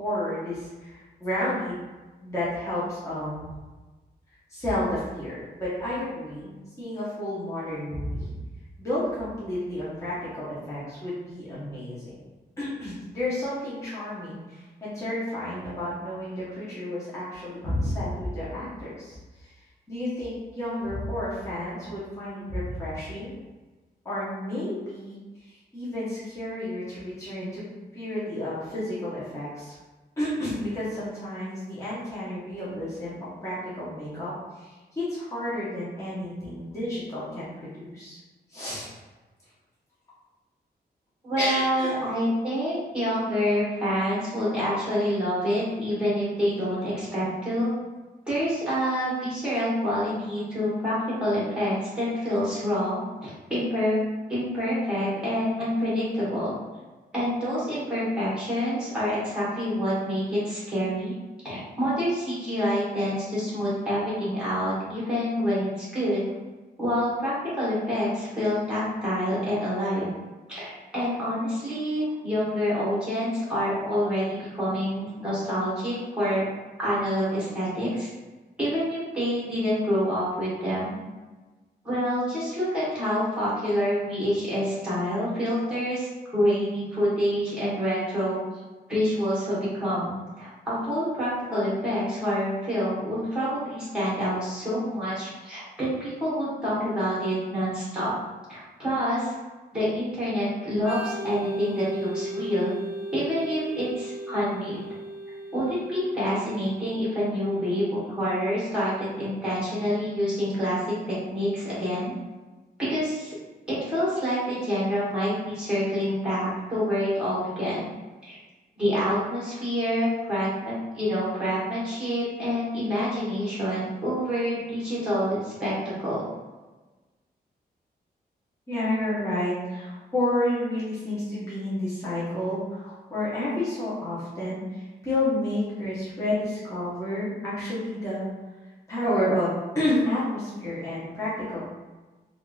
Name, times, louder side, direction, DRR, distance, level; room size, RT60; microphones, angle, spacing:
voice 1, 0.0-1.8 2.2-3.5 4.5-6.5 6.8-8.3 8.8-12.2 12.6-19.5 19.9-23.3 24.0-25.2 25.4-27.6 27.9-29.8 30.2-38.2 38.5-38.9 41.4-42.0 128.7-138.3 138.9-141.6, left 1 dB, 20° left, -10 dB, 0.8 m, -30 dB
voice 2, 41.2-47.7 48.3-54.0 54.3-56.5 57.1-61.1 61.4-66.2 66.8-70.1 70.5-76.5 76.8-78.1 78.6-81.0 81.8-88.4 88.9-98.1 98.5-99.3 99.7-102.7 103.1-104.8 105.5-112.2 112.9-113.3 113.7-117.9 118.2-118.4 118.8-125.7 126.0-126.1, equal, 5° right, -10 dB, 1.4 m, -27 dB
Organ, 100.8-108.3, right 1 dB, 55° left, 0.5 m, -37 dB
3.4 x 2.5 x 2.3 m, 1.2 s
wide cardioid pair, 165°, 17 cm